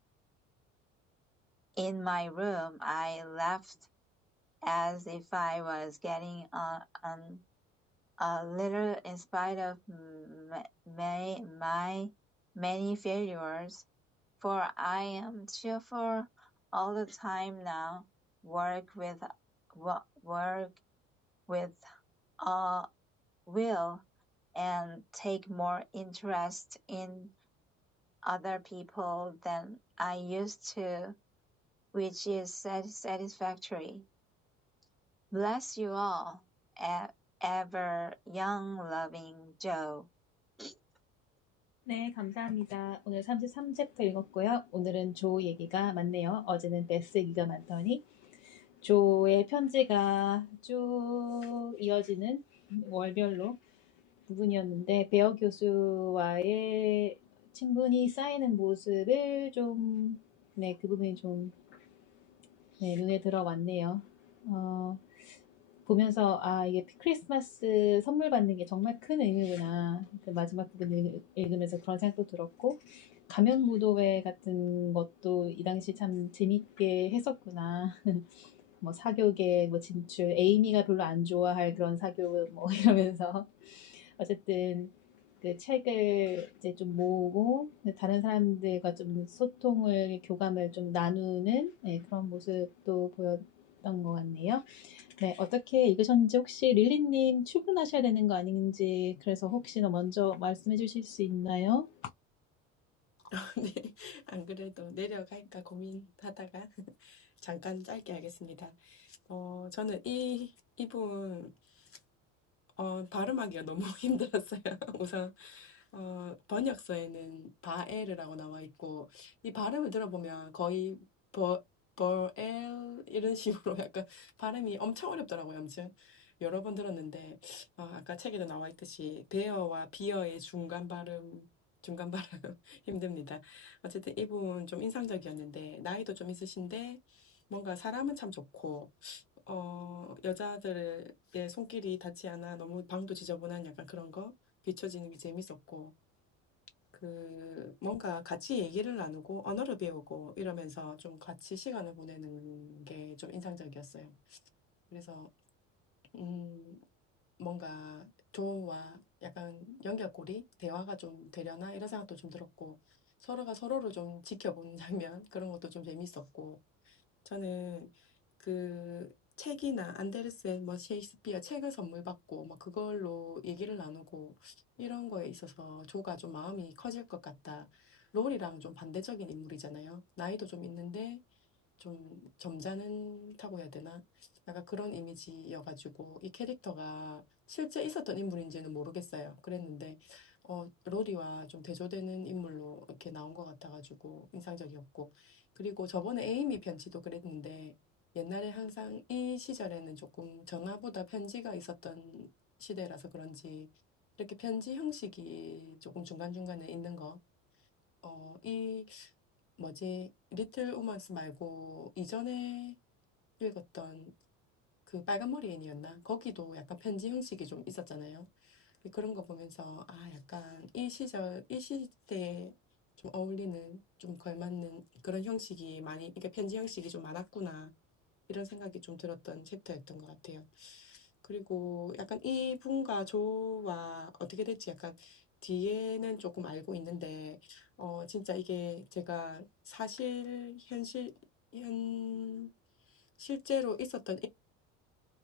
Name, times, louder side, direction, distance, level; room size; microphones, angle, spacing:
voice 1, 1.8-3.7 4.6-7.4 8.2-12.1 12.5-13.8 14.4-18.0 18.4-19.3 19.7-20.7 21.5-22.0 22.4-22.9 23.5-24.0 24.5-26.6 26.9-27.3 28.2-31.1 31.9-34.0 35.3-36.4 36.8-37.1 37.4-40.1 40.6-40.7, equal, ahead, 0.6 m, -36 dB
voice 2, 41.9-52.4 52.7-53.6 54.3-57.2 57.5-60.2 60.6-61.9 62.7-64.0 64.4-65.4 65.9-78.5 78.8-84.9 85.4-93.5 93.8-101.9, left 12 dB, 65° left, 0.6 m, -30 dB
voice 3, 103.3-106.7 107.0-110.5 110.8-111.5 112.8-121.0 121.3-121.6 122.0-131.5 131.8-144.3 144.6-145.9 147.0-154.4 154.9-155.3 156.1-156.8 157.4-162.7 163.2-166.6 166.9-167.0 167.3-167.9 168.4-169.1 169.4-181.2 181.8-184.0 184.5-187.2 187.5-197.7 198.1-202.3 202.6-203.7 204.2-207.2 208.0-209.1 209.6-212.8 213.4-214.1 214.9-218.6 218.9-222.5 223.0-227.7 228.3-241.1 241.5-242.5 243.2-244.3, left 6 dB, 35° left, 0.9 m, -39 dB
3.1 x 2.4 x 2.6 m
hypercardioid pair, 65°, 40 cm